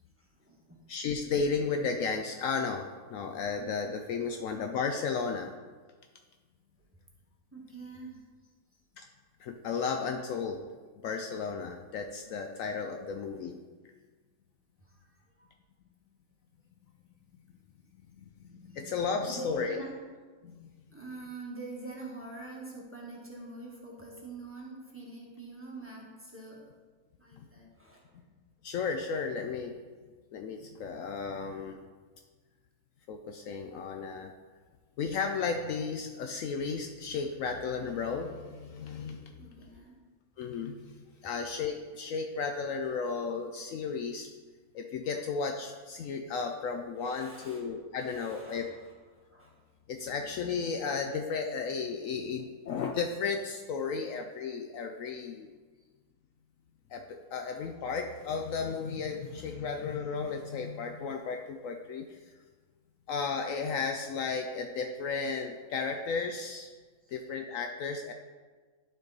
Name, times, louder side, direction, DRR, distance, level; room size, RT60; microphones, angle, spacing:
voice 1, 0.2-0.8 4.3-4.4 6.8-6.9 7.5-8.2 8.7-8.8 9.5-9.6 14.8-15.5 18.7-20.0 20.9-26.6 27.2-28.0 39.4-40.0 47.0-47.6 48.0-49.5 55.7-55.9 59.6-59.7 66.8-67.3, right 2 dB, 10° right, -4 dB, 1.3 m, -46 dB
voice 2, 0.9-5.5 9.0-9.1 9.4-10.6 11.0-13.6 18.4-19.8 20.4-20.7 28.6-29.7 30.3-31.9 33.1-34.3 35.0-39.3 40.4-44.3 44.7-48.7 49.9-55.5 56.9-62.2 63.1-66.7 67.1-68.1, left 5 dB, 70° left, 4 dB, 0.9 m, -34 dB
11.5 x 4.5 x 4.0 m, 1.4 s
omnidirectional pair, 1.6 m